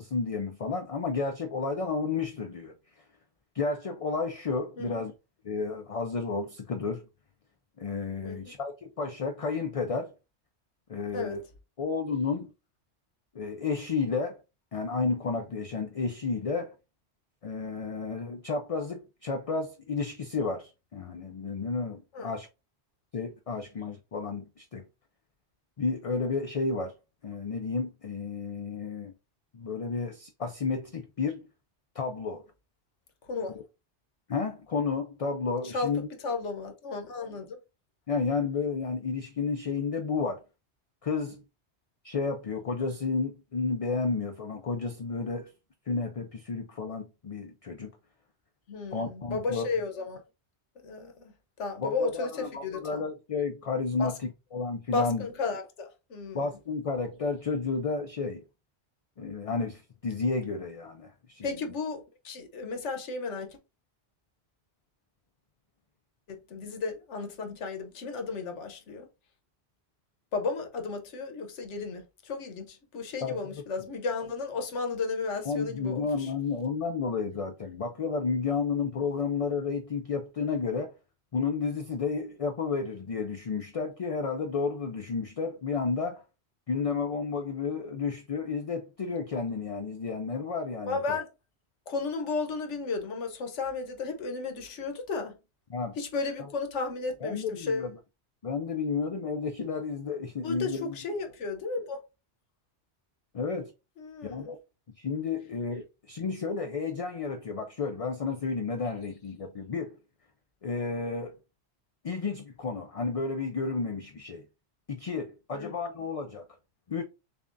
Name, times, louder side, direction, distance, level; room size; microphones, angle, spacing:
voice 1, 0.0-2.7 3.5-5.1 5.4-7.1 7.8-10.1 10.9-11.4 11.8-12.5 13.3-14.4 14.7-16.7 17.4-22.5 23.1-24.9 25.8-26.9 27.2-29.1 29.5-31.5 31.9-32.5 33.5-33.6 34.3-36.1 38.1-40.4 41.0-41.4 42.0-45.5 45.9-48.0 48.9-49.7 51.8-55.2 56.3-58.4 59.2-61.5 73.2-73.4 75.5-80.9 81.3-86.2 86.7-91.2 95.7-96.0 97.2-97.9 98.4-101.0 103.3-103.7 104.2-104.6 105.0-110.0 110.6-111.4 112.0-114.4 114.9-116.5 116.9-117.0, left 4 dB, 50° left, 0.4 m, -32 dB
voice 2, 4.8-5.1 8.2-8.5 11.1-11.4 22.1-22.3 33.3-33.5 35.6-37.6 48.7-50.2 50.8-51.3 51.6-53.0 54.0-54.1 54.9-56.5 61.4-63.6 66.3-69.1 70.3-76.3 90.9-91.3 91.9-95.3 96.0-97.9 100.4-102.0 104.0-104.5 115.5-115.7, left 4 dB, 85° left, 1.2 m, -34 dB
6.8 x 2.4 x 2.5 m
omnidirectional pair, 1.2 m